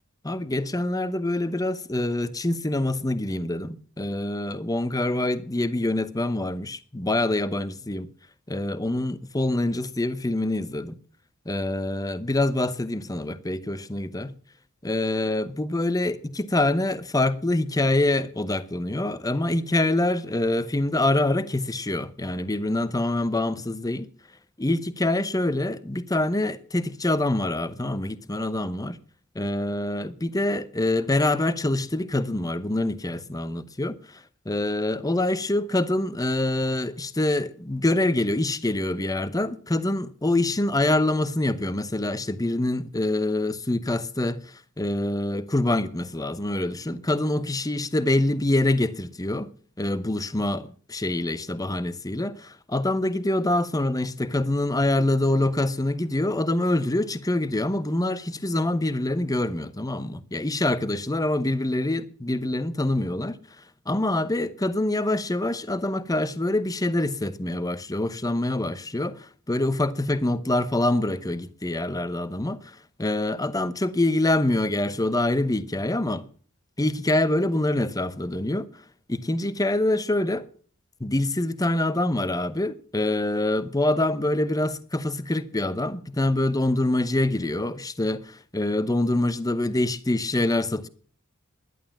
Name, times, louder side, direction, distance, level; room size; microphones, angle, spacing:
voice 1, 0.2-8.1 8.5-11.0 11.4-14.3 14.8-24.1 24.6-29.0 29.3-63.4 63.9-76.3 76.8-78.7 79.1-80.5 81.0-90.9, left 1 dB, 15° left, 0.9 m, -25 dB
11.5 x 11.0 x 7.2 m
head